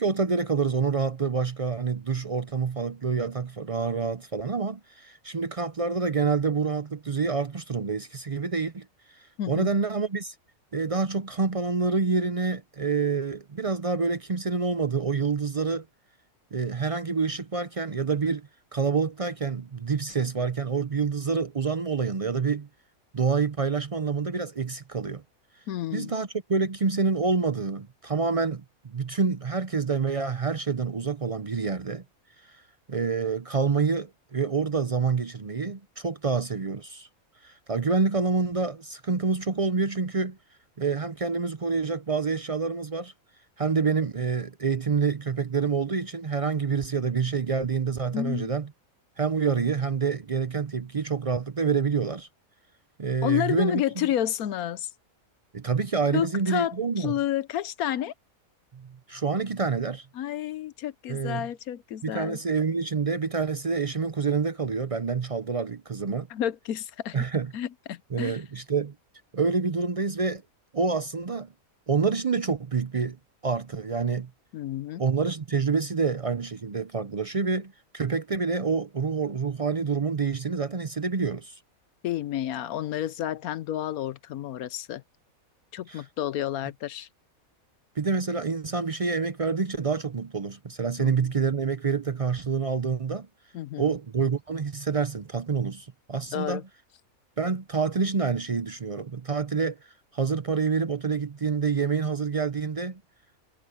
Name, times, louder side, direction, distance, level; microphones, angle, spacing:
voice 1, 0.0-10.3 10.7-15.9 16.5-22.7 23.1-25.2 25.9-32.0 32.5-32.6 32.9-37.1 37.4-40.4 40.8-43.1 43.6-48.7 49.2-52.3 53.0-54.1 55.5-57.2 58.7-60.1 61.1-61.5 62.0-66.3 67.1-67.5 68.1-68.9 69.3-70.4 70.7-71.5 71.9-73.2 73.4-74.3 75.0-81.6 85.9-86.0 88.0-93.3 93.8-96.6 97.4-99.8 100.1-103.0, right 5 dB, 50° right, 0.4 m, -27 dB
voice 2, 9.4-9.7 25.7-26.1 48.1-48.5 53.2-54.9 56.1-58.1 60.2-62.4 66.3-67.2 67.5-68.4 74.5-75.0 82.0-85.0 85.7-87.1 91.0-91.3 93.5-93.9 96.3-96.6, left 11 dB, 80° left, 1.2 m, -30 dB
omnidirectional pair, 1.5 m